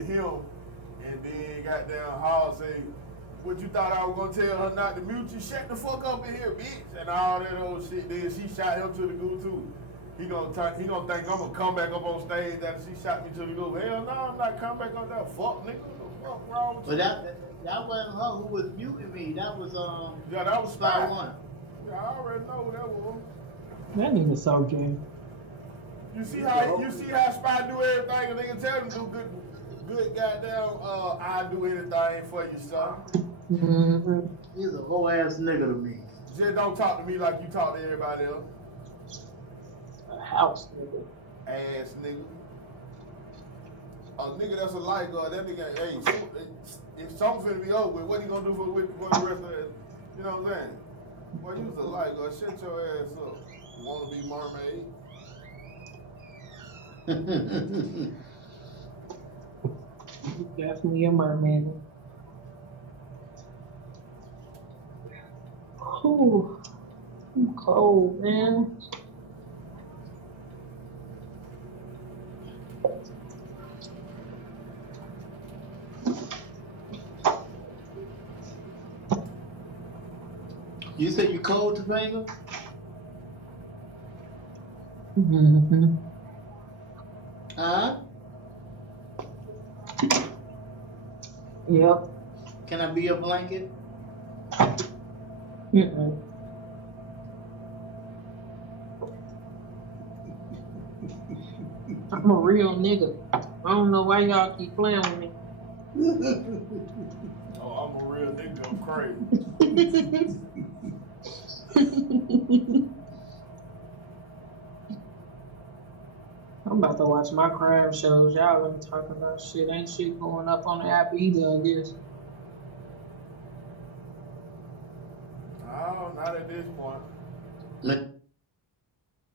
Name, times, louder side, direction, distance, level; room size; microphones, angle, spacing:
voice 1, 0.0-35.0 36.1-40.4 40.9-57.1 57.9-66.1 66.7-68.0 68.4-81.2 82.0-82.1 82.4-94.7 95.1-109.6 110.2-111.8 113.3-116.8 118.3-118.4 118.7-127.9, right 2 dB, 75° right, 1.4 m, -34 dB
voice 2, 16.9-20.2 20.8-21.3 26.2-27.0 34.5-36.0 57.1-58.1 81.0-82.3 87.6-88.0 92.7-93.6 101.3-102.0 105.9-107.1 108.4-108.5 109.7-109.8 110.5-110.9 111.5-111.6 127.8-127.9, right 1 dB, 20° right, 1.3 m, -28 dB
voice 3, 23.9-25.0 32.8-33.2 33.5-34.2 40.1-41.0 46.1-46.2 49.1-49.2 51.6-51.7 55.8-55.9 56.6-56.7 59.6-59.7 60.1-61.8 65.1-65.2 65.8-66.6 67.3-68.7 72.8-72.9 76.0-76.4 77.2-78.0 82.5-82.6 85.2-86.0 89.5-89.6 90.0-90.3 91.7-92.0 94.5-94.9 95.7-96.1 102.2-105.3 109.6-110.3 111.2-111.4 111.7-112.8 116.6-121.9, right 5 dB, 40° right, 0.6 m, -23 dB
6.8 x 2.9 x 5.2 m
wide cardioid pair, 160°, 48 cm